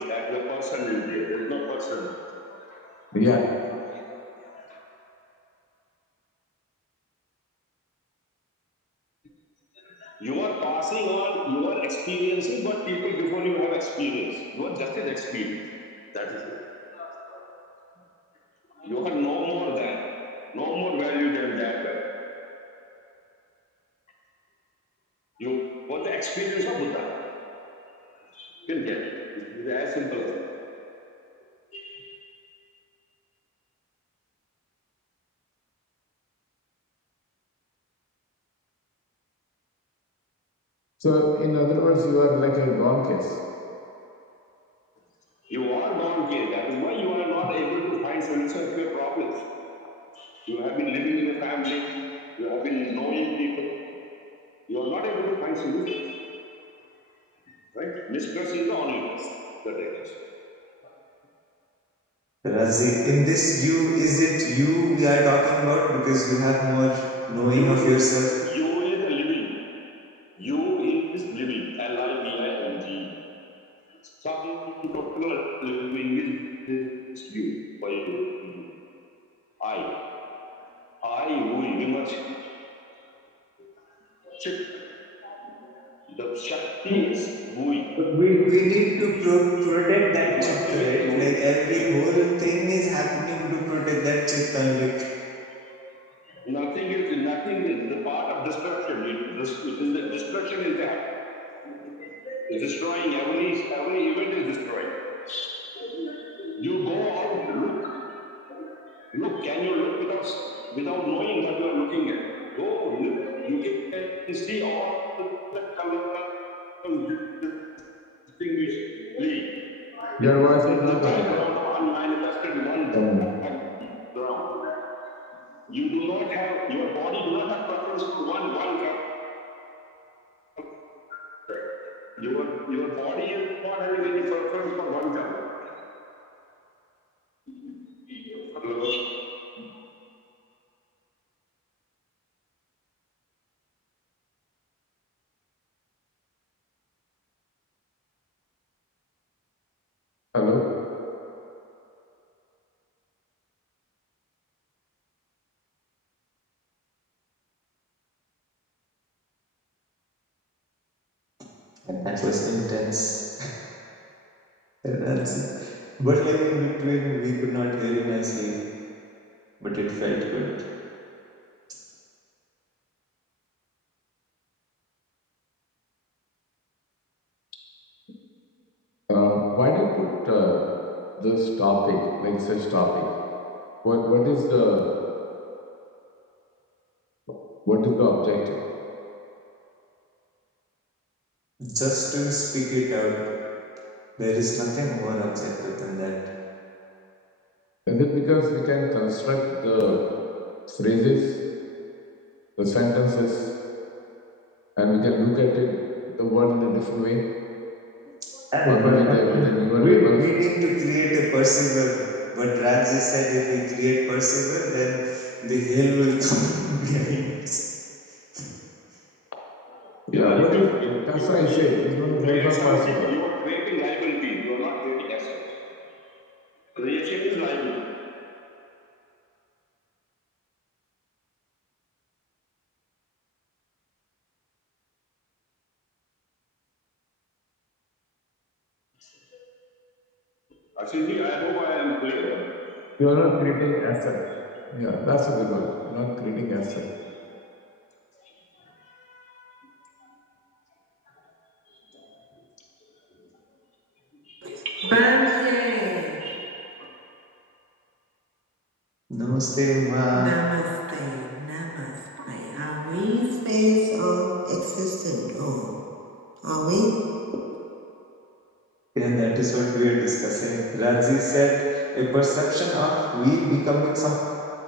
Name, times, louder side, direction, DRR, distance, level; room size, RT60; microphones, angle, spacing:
voice 1, 0.0-2.2 2.5-2.9 3.9-4.0 4.4-4.8 9.9-15.6 16.1-16.7 16.9-17.4 18.8-20.0 20.5-22.1 25.4-25.6 25.9-27.1 28.3-30.5 31.7-32.2 45.5-49.3 50.2-51.9 52.4-53.7 54.7-56.2 57.5-59.3 59.6-60.1 67.5-67.9 68.4-69.5 70.4-73.1 74.2-77.5 77.8-78.6 79.6-79.9 80.5-80.6 81.0-82.6 83.6-83.7 84.2-84.9 85.2-85.8 86.1-87.9 90.3-91.3 91.7-91.9 94.0-94.1 94.4-94.9 95.7-95.8 96.3-101.0 101.6-108.0 108.5-115.2 115.5-116.3 116.8-117.5 118.4-119.6 119.9-120.3 120.7-123.0 123.4-125.4 125.7-129.0 130.6-130.7 131.1-131.2 131.5-131.7 132.2-135.8 137.5-137.7 138.1-139.0 219.7-221.6 222.0-225.6 226.7-227.8 228.2-228.3 239.0-239.4 240.7-242.4 246.8-247.2 248.6-249.6 251.9-252.1 254.3-254.4, left 1 dB, 35° left, -1 dB, 0.6 m, -28 dB
voice 2, 41.0-43.3 86.9-87.0 120.2-121.4 122.9-123.2 139.6-139.7 150.3-150.6 179.1-180.6 181.2-183.0 183.8-184.9 187.7-188.6 197.9-200.0 200.7-201.3 202.6-203.5 204.8-205.8 206.2-207.2 208.7-210.2 220.1-223.1 243.0-244.2 244.7-246.8 262.5-262.6, left 2 dB, 70° left, 0 dB, 0.8 m, -21 dB
voice 3, 62.4-68.3 88.0-95.1 161.8-163.5 164.8-168.5 169.6-170.5 191.6-193.2 194.2-196.2 208.5-209.5 209.8-212.0 212.3-217.6 218.3-218.5 259.1-260.3 269.0-274.1, equal, 20° right, -5 dB, 0.9 m, -23 dB
voice 4, 254.4-256.5 260.1-265.8 266.4-267.0, equal, 60° right, -1 dB, 0.8 m, -25 dB
7.8 x 4.3 x 4.0 m, 2.8 s
head